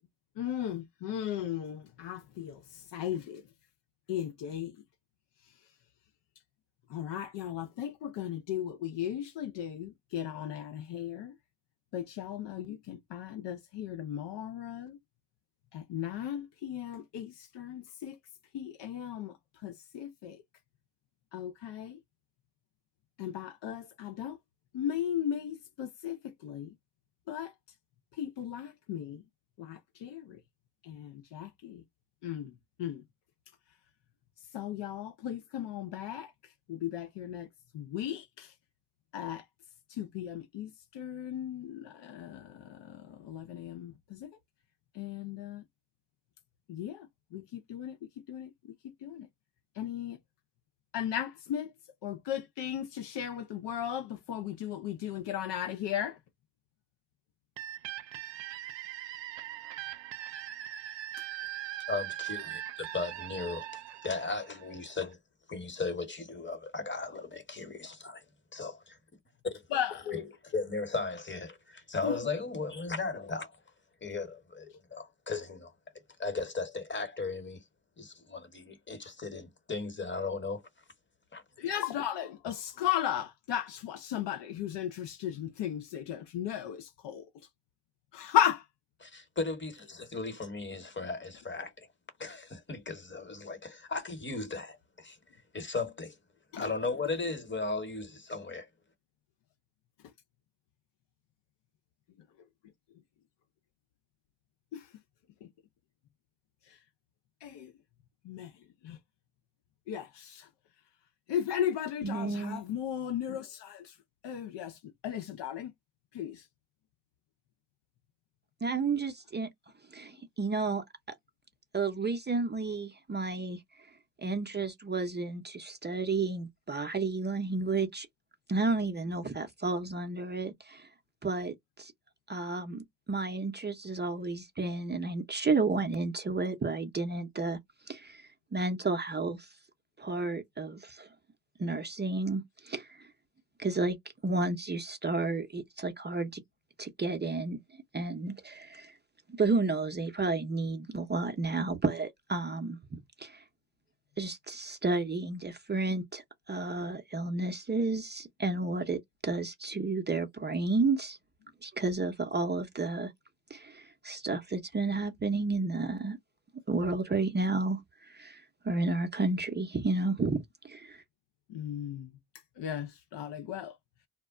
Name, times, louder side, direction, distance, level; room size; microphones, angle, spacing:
voice 1, 0.4-3.5 4.1-4.8 6.9-11.4 11.9-15.0 15.7-18.2 18.5-20.4 21.3-22.0 23.2-24.4 24.7-26.8 27.3-27.5 28.1-29.2 29.6-30.4 30.8-31.8 32.2-33.0 34.5-37.5 37.7-38.5 39.1-39.5 39.9-44.4 44.9-45.6 46.7-49.3 49.8-50.2 50.9-51.7 52.0-56.2 61.2-61.3 69.7-70.0 72.0-72.3 81.6-87.3 88.1-88.7 96.5-96.7 97.2-97.3 104.7-104.9 105.4-105.5 106.7-106.8 107.4-107.7 108.2-109.0 109.9-110.5 111.3-114.0 114.2-115.7 116.1-116.5 171.5-172.2 172.6-173.8, left 10 dB, 60° left, 0.7 m, -36 dB
sound 1, 57.6-65.1, right 14 dB, 60° right, 0.7 m, -41 dB
voice 2, 61.9-65.2 65.5-68.2 68.5-69.0 70.1-73.6 74.0-75.7 76.2-77.6 78.0-80.6 81.3-81.4 89.0-91.9 92.2-95.2 95.5-96.2 96.6-98.7, left 3 dB, 25° left, 1.1 m, -36 dB
voice 3, 112.0-112.6 118.6-119.5 119.9-120.8 121.7-123.6 124.2-128.1 128.5-130.9 131.2-131.9 132.3-137.6 137.9-139.5 140.0-141.1 141.6-143.1 143.6-144.0 144.2-146.4 146.8-147.6 147.9-148.9 149.4-153.4 154.2-161.2 161.6-163.1 163.5-166.2 166.7-171.0, right 3 dB, 20° right, 0.7 m, -32 dB
2.1 x 2.0 x 3.6 m
hypercardioid pair, 55°, 49 cm